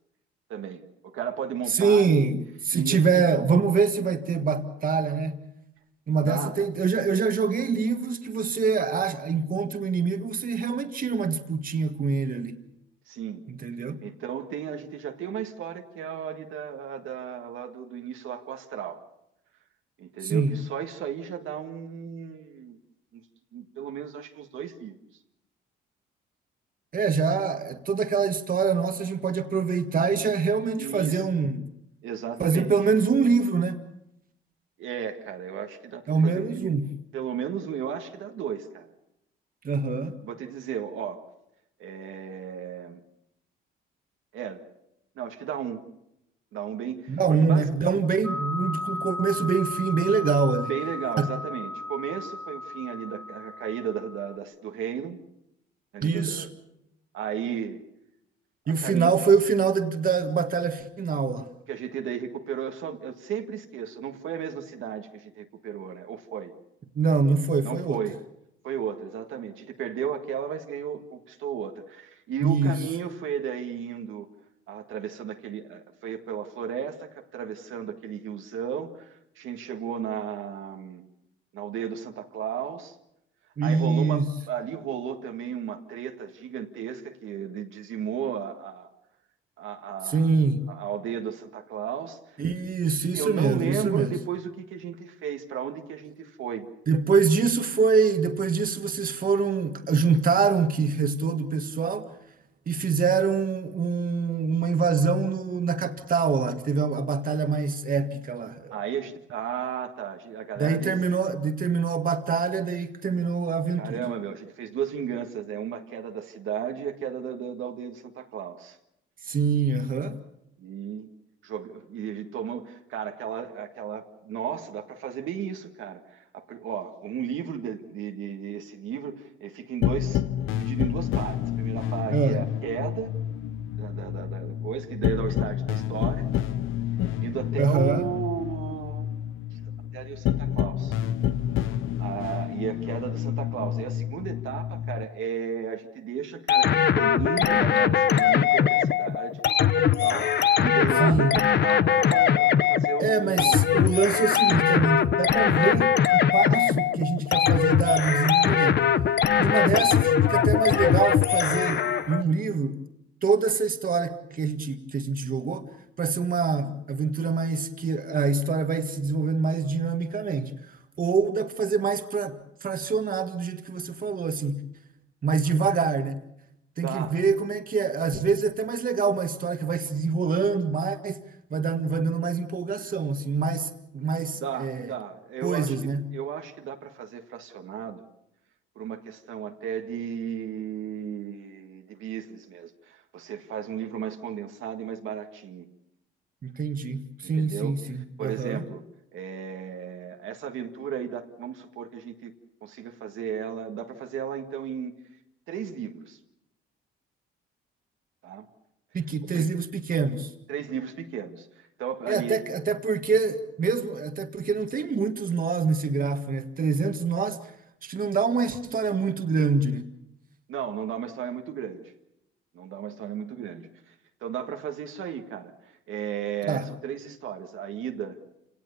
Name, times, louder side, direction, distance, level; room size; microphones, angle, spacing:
voice 1, 0.5-2.3 2.7-3.3 6.2-6.6 13.1-13.4 14.0-19.0 20.0-22.8 23.1-23.2 23.5-25.0 30.8-31.3 32.0-32.8 34.8-36.7 37.1-38.9 40.2-41.2 41.8-43.0 44.3-44.6 45.2-45.8 46.5-47.7 50.7-55.2 55.9-56.5 57.1-57.8 58.8-59.1 61.7-66.5 67.6-68.2 68.6-74.3 74.7-81.0 81.5-83.0 83.6-88.9 89.6-90.4 90.7-92.4 93.1-96.7 108.7-111.0 113.8-118.8 120.6-121.1 121.4-130.2 130.5-133.1 133.8-136.3 137.2-139.1 139.5-139.6 139.9-140.9 142.0-153.6 176.8-177.2 184.4-188.0 188.8-195.7 197.2-197.8 198.2-198.8 199.1-202.3 202.6-204.9 205.5-206.2 208.2-208.5 209.3-209.5 210.5-212.4 220.5-221.9 222.5-223.9 224.2-228.2, right 8 dB, 80° right, 1.8 m, -34 dB
voice 2, 1.7-5.4 6.1-12.6 13.5-14.0 20.2-20.6 26.9-31.6 32.4-33.8 36.1-36.9 39.6-40.2 47.1-50.7 51.2-51.3 56.0-56.4 58.7-61.5 66.9-68.0 72.4-72.7 83.6-84.3 90.1-90.6 92.4-94.2 96.9-102.1 102.7-108.8 110.6-114.1 119.2-120.2 132.1-132.4 137.6-138.1 151.0-151.3 153.0-158.8 159.4-162.8 163.2-165.7 166.0-174.6 175.2-176.2 176.8-181.2 181.5-184.9 185.4-186.1 196.4-198.7 208.9-210.3 212.1-217.4 217.8-219.9 226.5-226.6, right 5 dB, 45° right, 1.6 m, -25 dB
sound 1, 48.2-54.4, left 2 dB, 10° left, 2.3 m, -35 dB
sound 2, 129.8-145.1, left 11 dB, 90° left, 0.9 m, -29 dB
sound 3, 146.5-162.2, left 9 dB, 55° left, 0.9 m, -21 dB
28.0 x 18.0 x 7.0 m
cardioid pair, 90°, 20 cm